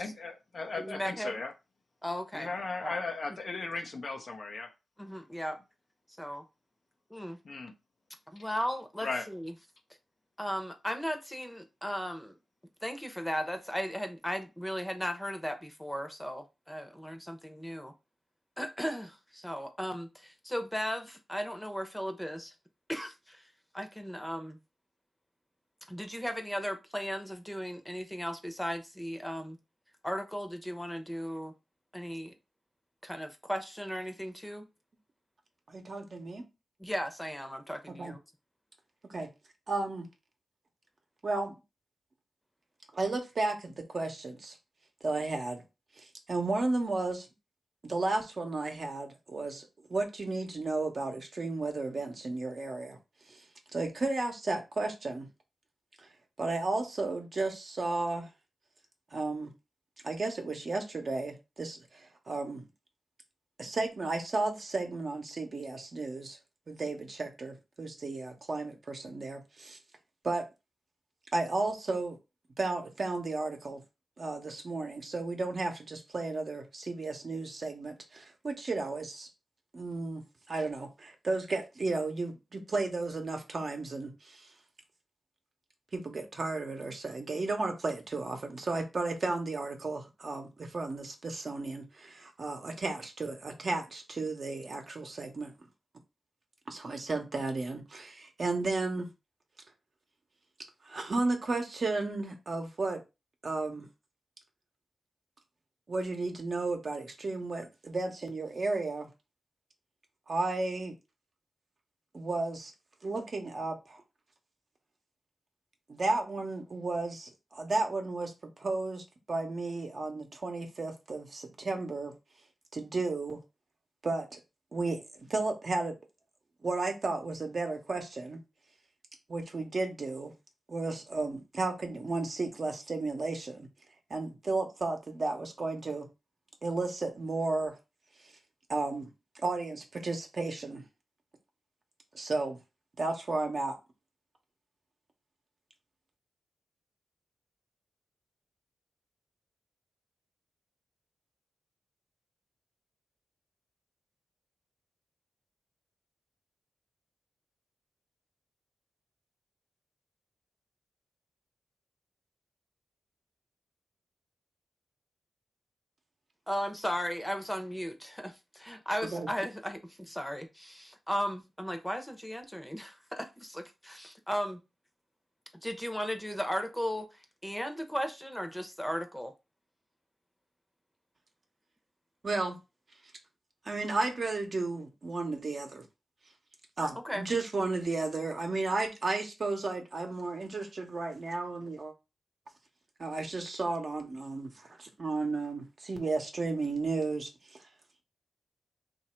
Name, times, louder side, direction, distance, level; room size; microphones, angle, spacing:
voice 1, 0.0-1.5 2.3-4.7 7.4-7.7 8.4-8.5 9.0-9.3, left 3 dB, 65° left, 0.7 m, -37 dB
voice 2, 0.8-1.4 2.0-2.5 2.8-3.0 5.0-5.6 6.2-6.4 7.1-7.4 8.3-9.5 10.4-12.4 12.8-17.9 18.6-22.5 22.9-23.5 23.7-24.6 25.9-29.6 30.0-31.5 31.9-32.3 33.0-34.7 36.8-38.2 166.5-174.6 175.6-179.3 187.0-187.3, equal, 5° left, 0.9 m, -36 dB
voice 3, 35.7-36.4 38.0-38.1 39.1-39.3 39.7-40.1 41.2-41.5 42.9-44.5 45.0-45.6 46.0-47.3 47.8-53.0 53.3-53.4 53.7-55.3 56.4-58.3 59.1-59.5 60.0-62.6 63.6-66.4 66.7-69.8 70.2-70.4 71.3-72.2 72.6-73.8 74.2-79.3 79.7-80.2 80.5-84.5 85.9-95.5 96.7-99.1 100.8-103.0 103.4-103.9 105.9-109.1 110.3-110.9 112.1-112.7 113.0-114.0 115.9-118.3 118.6-122.1 122.7-123.4 124.0-124.4 124.7-126.0 126.6-128.4 129.3-130.3 130.7-133.7 134.1-136.1 136.6-137.8 138.7-139.1 139.3-140.8 142.1-142.6 143.0-143.8 169.1-169.3 182.2-182.6 183.6-185.8 186.8-191.9 193.0-197.6, right 3 dB, 60° right, 0.9 m, -33 dB
2.8 x 2.6 x 4.3 m
cardioid pair, 50°, 0 cm